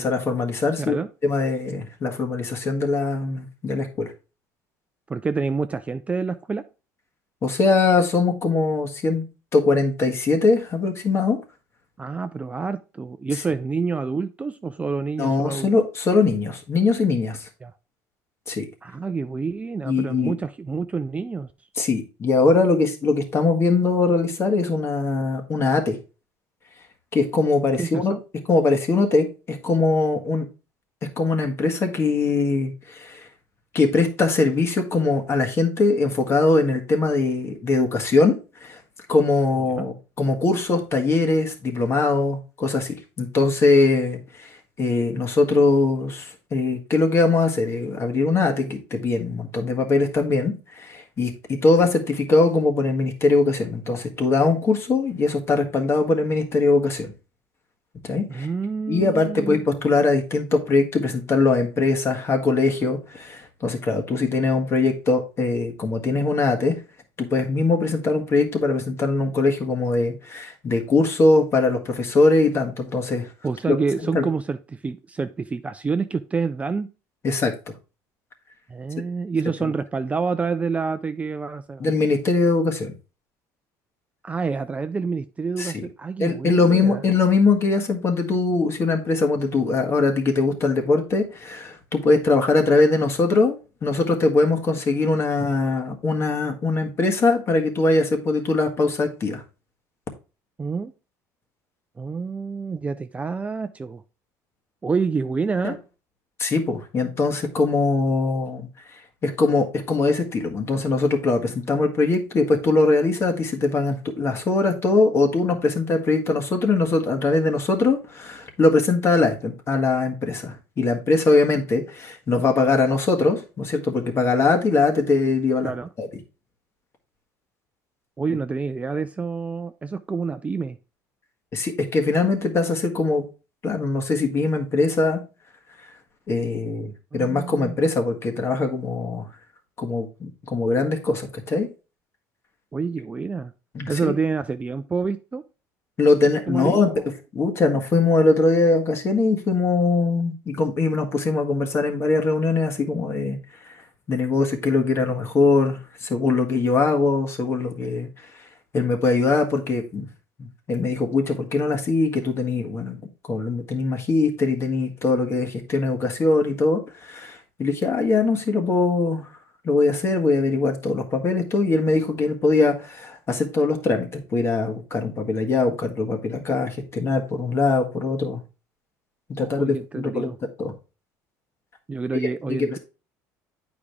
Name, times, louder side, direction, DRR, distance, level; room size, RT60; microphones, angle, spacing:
voice 1, 0.0-4.1 7.4-9.2 9.5-11.4 15.2-17.5 18.5-18.7 19.8-20.3 21.8-26.0 27.1-28.1 28.5-30.4 31.2-33.3 33.7-38.8 39.1-44.5 44.8-57.1 58.0-58.5 58.9-66.8 67.2-73.3 73.7-73.8 74.0-74.2 77.2-77.5 81.8-82.9 85.6-85.8 86.2-93.5 93.8-99.4 105.6-105.7 106.4-108.7 109.2-125.7 126.0-126.1 131.5-133.2 133.6-135.2 136.3-139.3 139.8-141.7 143.7-144.1 146.0-146.9 147.3-153.4 153.7-153.8 154.1-158.1 158.7-160.1 160.4-163.0 163.3-169.2 169.6-178.4 179.3-180.3 180.6-180.7 182.1-182.8, left 3 dB, 35° left, 4 dB, 1.6 m, -21 dB
voice 2, 0.8-1.1 5.1-6.7 12.0-15.7 17.6-17.7 18.8-21.5 27.8-28.2 39.8-39.9 58.3-59.9 73.4-76.9 78.7-81.9 84.2-87.0 100.6-100.9 102.0-104.0 104.8-105.8 125.6-125.9 128.2-130.8 137.1-137.8 142.7-143.5 143.9-145.4 146.5-147.0 179.4-180.4 181.9-182.8, right 5 dB, 20° right, 10 dB, 0.4 m, -28 dB
8.7 x 4.9 x 3.5 m, 0.32 s
supercardioid pair, 110°, 7 cm